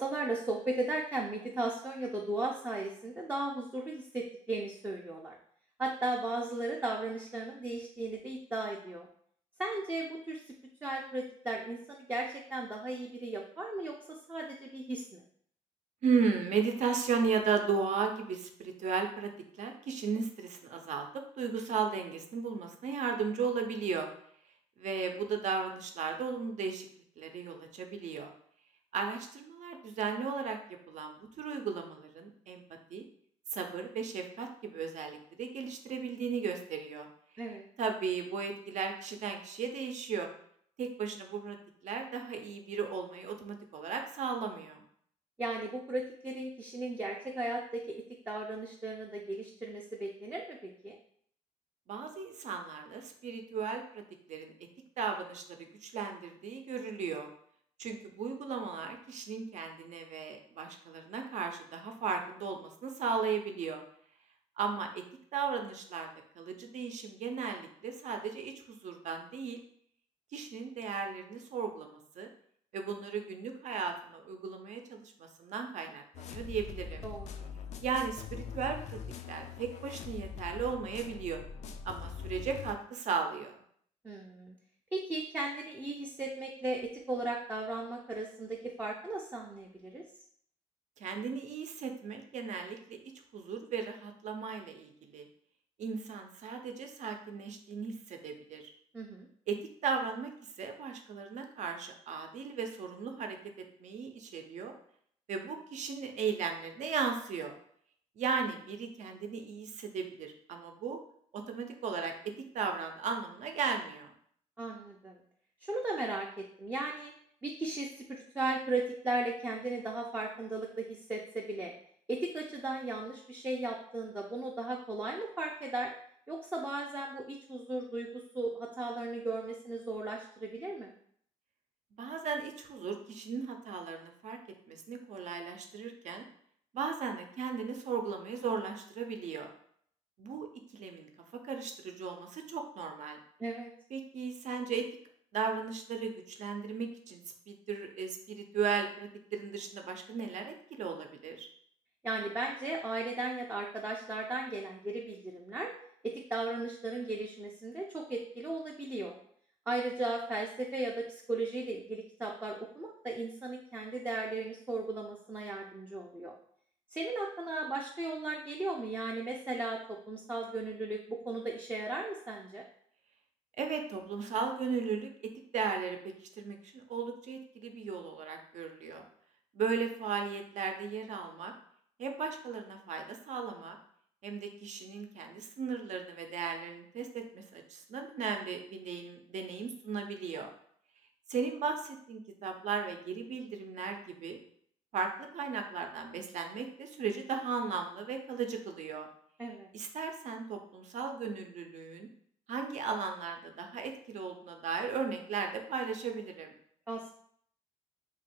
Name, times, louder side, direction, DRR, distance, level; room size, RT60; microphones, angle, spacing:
voice 1, 0.0-5.4 5.8-9.1 9.6-10.4 10.8-15.2 37.4-37.7 45.4-51.0 77.0-77.5 84.0-84.5 84.9-90.0 98.9-99.3 114.6-115.2 115.6-116.3 116.6-117.1 117.4-121.7 122.1-125.9 126.3-130.9 143.4-143.7 152.0-155.7 156.0-159.2 159.7-166.3 166.9-169.8 170.1-172.6 199.4-199.7 206.9-207.1, right 2 dB, 15° right, -2 dB, 0.4 m, -36 dB
voice 2, 16.0-19.3 19.6-21.1 21.4-24.1 24.8-26.9 27.2-28.3 28.9-30.6 30.9-32.6 32.9-33.0 33.5-37.1 37.8-40.3 40.8-41.6 41.8-44.8 51.9-54.0 54.3-54.5 55.0-57.3 57.8-63.8 64.6-65.0 65.3-66.1 66.4-69.6 70.3-72.3 72.7-77.1 77.8-79.0 79.3-81.4 81.8-83.6 91.0-93.0 93.3-95.3 95.8-98.7 99.5-99.6 99.8-100.3 100.6-104.7 105.3-107.5 108.2-111.0 111.3-112.1 112.5-114.1 132.0-134.4 134.7-136.3 136.7-139.5 140.2-140.5 140.7-141.1 141.4-143.2 143.9-144.8 145.3-147.2 147.5-151.5 173.6-175.1 175.5-179.0 179.5-181.5 182.0-183.8 184.2-190.5 191.3-194.4 194.9-199.1 199.7-202.1 202.5-206.5, right 5 dB, 65° right, 5 dB, 0.6 m, -36 dB
sound 1, 76.1-82.7, left 6 dB, 60° left, 0.4 m, -43 dB
3.1 x 2.4 x 4.3 m, 0.63 s
cardioid pair, 120°, 13 cm